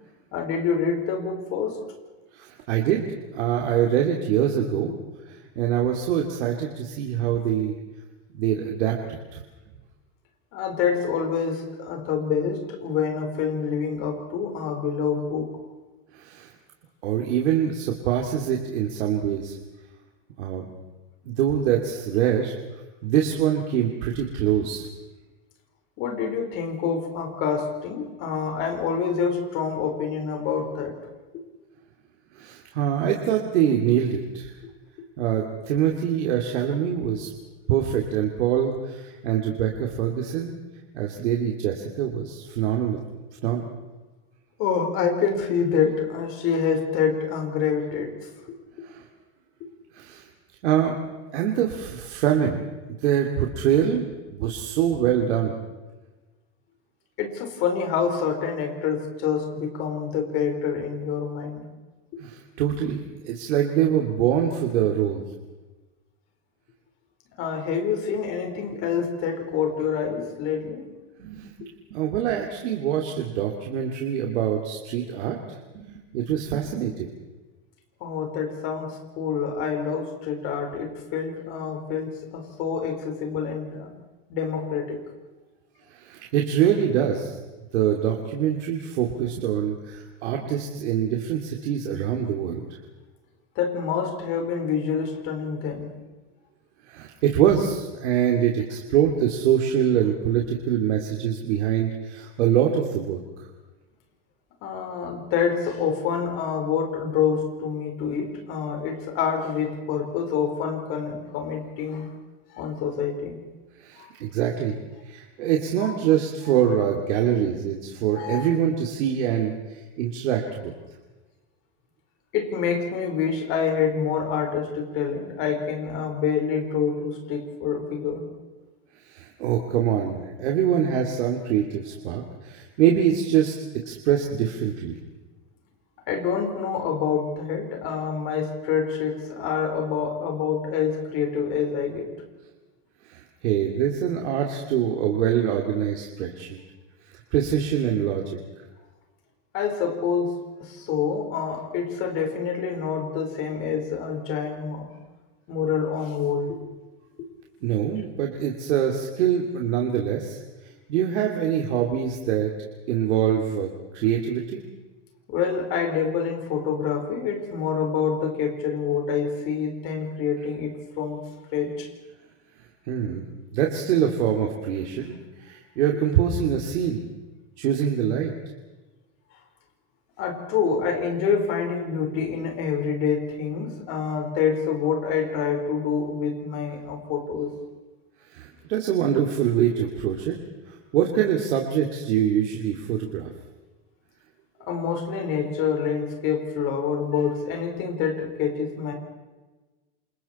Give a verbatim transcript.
Uh, did you read the book first? I did. Uh, I read it years ago, and I was so excited to see how they they adapt it. Uh, that's always uh, the best when a film living up to a beloved book. Or even surpasses it in some ways. Uh, though that's rare, this one came pretty close. What did you think of uh, casting? Uh, I'm always have strong opinion about that. Uh, I thought they nailed it. Uh, Timothy uh, Chalamet was perfect, and Paul and Rebecca Ferguson as Lady Jessica was phenomenal. Phenomenal. Oh, I can see that uh, she has that uh, gravitates. Uh, and the Fremen, their portrayal was so well done. It's so funny how certain actors just become the character in your mind. Totally. It's like they were born for the role. Uh, have you seen anything else that caught your eyes lately? Uh, well, I actually watched a documentary about street art. It was fascinating. Oh, that sounds cool. I love street art. It felt uh, feels uh, so accessible and uh, democratic. It really does. The documentary focused on artists in different cities around the world. That must have been visually stunning then. It was, and it explored the social and political messages behind a lot of the work. Uh, that's often uh, what draws to me to it. Uh, it's art with purpose, often con- commenting on society. Exactly. It's not just for uh, galleries, it's for everyone to see and interact with. It makes me wish I had more artistic talent. I can uh, barely draw to stick for a figure. Oh, come on. Everyone has some creative spark. Maybe it's just expressed differently. I don't know about that. Uh, my spreadsheets are about about as creative as I get. Hey, there's an art to a well organized spreadsheet. Precision and logic. I suppose so. Uh, it's uh, definitely not the same as a giant mu- mural on wall. No, but it's a skill nonetheless. Do you have any hobbies that involve uh, creativity? Well, I dabble in photography. It's more about the capturing what I see than creating it from scratch. Hmm, that's still a form of creation. You're composing a scene, choosing the light. Uh, true, I enjoy finding beauty in everyday things. Uh, that's what I try to do with my uh, photos. That's a wonderful way to approach it. What kind of subjects do you usually photograph? Uh, mostly nature, landscape, flower, birds, anything that catches my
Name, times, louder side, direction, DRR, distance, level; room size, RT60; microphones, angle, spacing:
voice 1, 0.3-1.8 10.5-15.5 26.0-31.0 31.3-31.4 44.6-48.1 48.5-48.9 57.2-61.7 62.1-62.2 67.4-70.9 71.6-71.7 78.0-83.9 84.3-85.0 93.6-95.9 104.6-112.1 112.5-113.4 114.0-114.1 115.8-115.9 116.6-116.7 118.1-118.5 122.3-128.3 136.1-142.1 149.5-150.3 150.6-154.9 155.5-156.6 157.2-157.3 165.3-171.2 171.5-171.9 180.2-187.6 194.6-198.9, left 7 dB, 35° left, 4 dB, 4.5 m, -27 dB
voice 2, 2.3-3.1 3.3-4.9 5.6-7.7 8.3-9.4 16.1-16.5 17.0-19.6 20.4-20.7 21.2-22.5 23.0-24.9 32.3-34.5 35.2-37.3 37.7-40.6 40.9-43.0 43.4-43.6 48.8-49.0 49.9-50.3 50.6-51.0 51.3-52.6 53.0-55.6 62.2-65.2 71.2-75.4 75.7-77.1 85.9-87.4 87.7-92.6 96.9-103.5 113.8-114.8 115.0-120.7 129.0-133.5 133.9-135.0 143.0-146.6 147.3-148.4 157.6-160.4 160.9-164.6 172.8-173.2 173.5-177.1 177.6-178.3 188.3-190.4 190.7-193.3, right 9 dB, 75° right, 1 dB, 2.9 m, -24 dB
28.5 x 28.0 x 4.4 m, 1.2 s
supercardioid pair, 170°, 35 cm